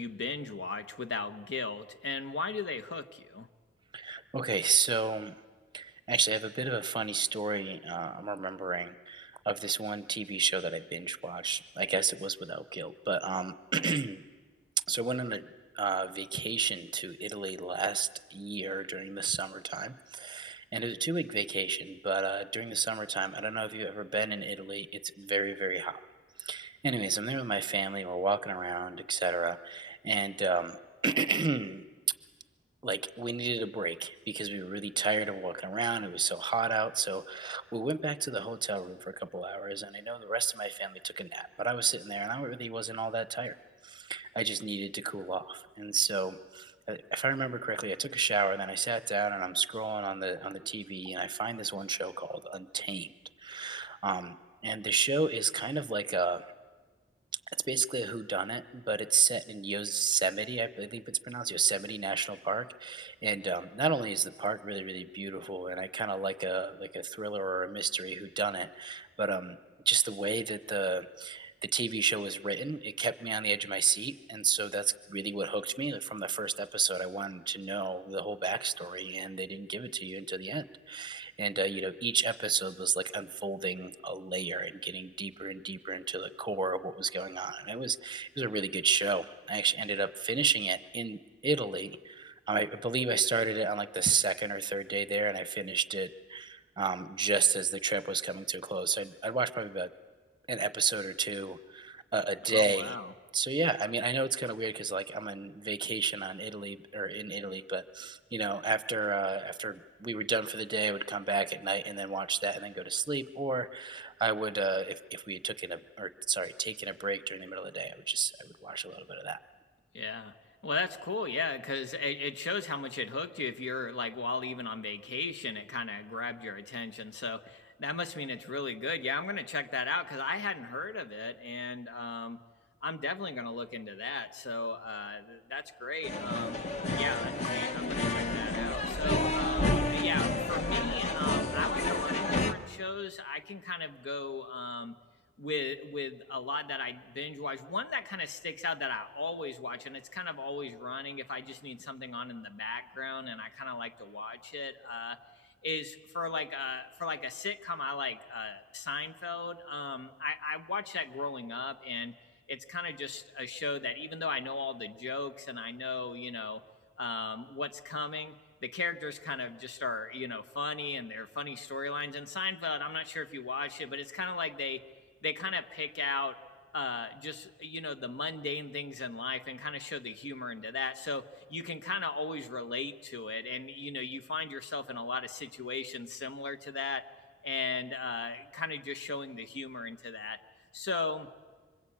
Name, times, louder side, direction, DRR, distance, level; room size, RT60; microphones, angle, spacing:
voice 1, 0.0-3.5 102.5-103.1 119.9-120.3 120.6-132.4 132.8-136.6 136.9-144.9 145.4-155.2 155.6-162.1 162.5-166.6 167.0-168.3 168.6-174.8 175.2-176.4 176.7-187.0 187.4-190.4 190.7-191.3, left 4 dB, 85° left, 9 dB, 1.1 m, -36 dB
voice 2, 3.9-5.3 5.7-14.2 14.9-26.0 26.4-31.8 32.8-43.6 43.8-53.1 53.4-54.4 54.6-56.5 57.7-69.6 69.9-99.9 100.5-103.0 103.3-119.4, right 4 dB, 25° right, 15 dB, 0.7 m, -32 dB
sound 1, 136.0-142.5, left 2 dB, 40° left, 1.0 m, -31 dB
26.5 x 25.0 x 8.6 m, 1.4 s
head